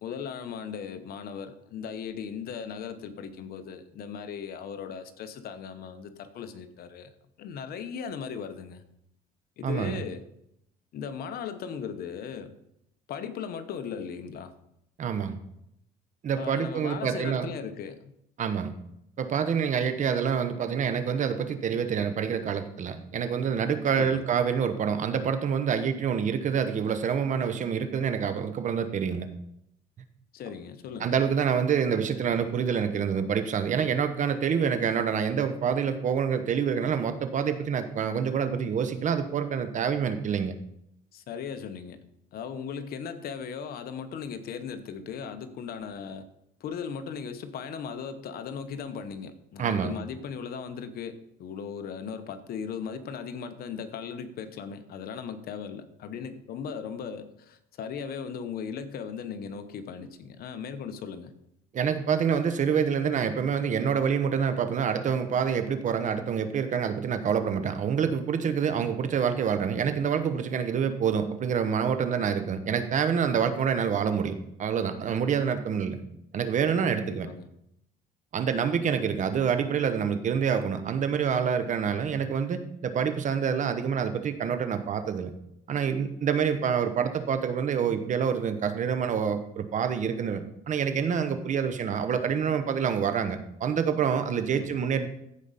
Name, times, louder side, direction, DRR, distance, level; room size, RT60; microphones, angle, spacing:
voice 1, 0.0-7.1 7.4-8.8 9.6-10.2 10.9-12.5 13.1-14.5 16.3-18.1 23.9-24.2 30.3-31.1 41.1-42.0 42.3-46.3 46.6-61.3 77.0-77.5 94.5-94.8, left 7 dB, 65° left, 10 dB, 1.0 m, -37 dB
voice 2, 9.6-10.0 15.0-15.4 16.2-17.5 18.4-18.7 19.2-29.3 31.0-40.5 49.6-49.9 61.7-76.0 76.3-77.3 78.3-85.3 85.7-95.1, right 7 dB, 45° right, 9 dB, 1.0 m, -27 dB
15.0 x 5.1 x 4.1 m, 0.76 s
cardioid pair, 110°, 17 cm